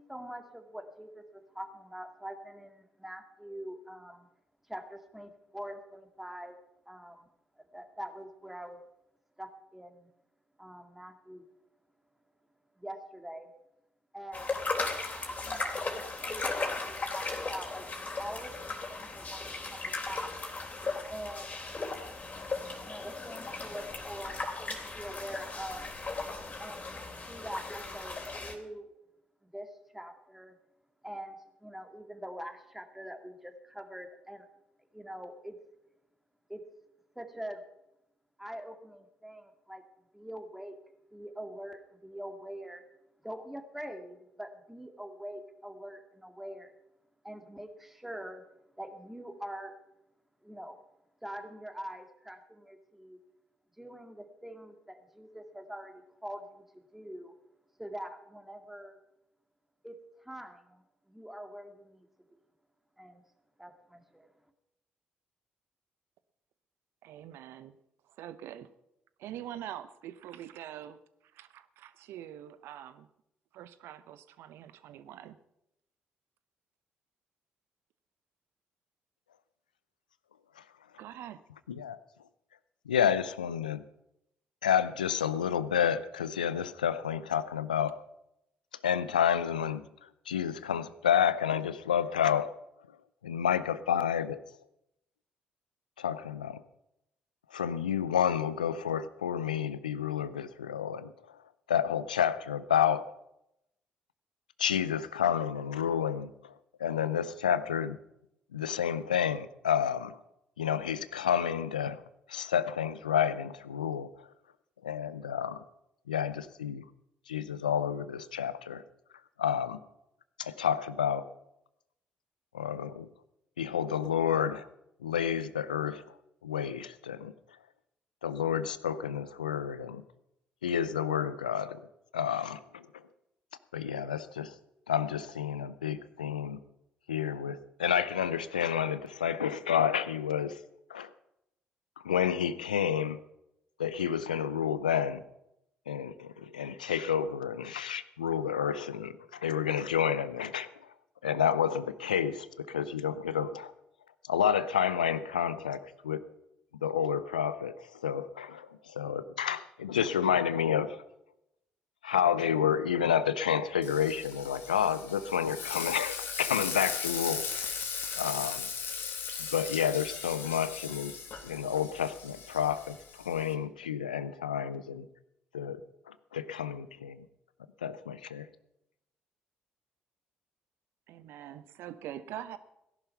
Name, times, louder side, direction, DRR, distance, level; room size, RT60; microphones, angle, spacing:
voice 1, 0.0-4.3 4.7-6.6 6.9-7.3 7.7-8.8 9.4-10.1 10.6-11.4 12.8-13.5 14.1-14.5 15.1-17.9 18.2-20.3 21.1-21.5 22.8-25.9 26.6-26.9 27.3-28.9 29.5-30.5 31.0-34.5 34.9-35.6 36.5-36.6 37.2-37.6 38.4-39.8 40.1-40.8 41.1-42.8 43.2-46.7 47.2-48.4 48.8-49.8 50.4-50.8 51.2-53.2 53.8-56.6 56.9-57.3 57.8-59.0 59.8-62.1 63.0-63.2 63.6-64.3, equal, 5° right, 6 dB, 2.2 m, -44 dB
sound 1, 14.3-28.6, left 3 dB, 35° left, 3.4 m, -37 dB
voice 2, 67.0-67.8 68.2-68.7 69.2-71.0 71.3-73.1 73.5-75.4 81.0-81.4 181.1-182.6, right 11 dB, 65° right, 15 dB, 0.8 m, -44 dB
voice 3, 81.7-82.0 82.9-83.8 84.6-88.0 88.8-89.8 90.3-92.6 93.2-94.4 96.0-96.6 97.5-101.1 101.7-103.1 104.6-106.5 106.8-108.0 108.5-110.2 110.6-112.0 112.3-114.1 114.8-115.6 116.1-116.8 117.3-118.8 119.4-119.8 120.4-121.3 122.5-123.1 123.6-124.7 125.0-126.0 126.4-127.3 128.2-130.0 130.6-131.8 132.1-132.9 133.7-134.5 134.9-136.6 137.1-140.6 140.9-141.1 142.0-143.2 143.8-145.2 145.9-150.7 151.2-153.7 154.3-156.3 156.8-161.0 162.0-167.6 168.1-168.7 169.4-171.1 171.4-175.1 175.5-175.8 176.3-177.3 177.8-178.5, left 8 dB, 90° left, 16 dB, 0.5 m, -30 dB
Frying (food), 163.8-173.5, left 6 dB, 55° left, 2.2 m, -38 dB
17.0 x 11.0 x 5.7 m, 0.84 s
figure-of-eight pair, 45°, 4 cm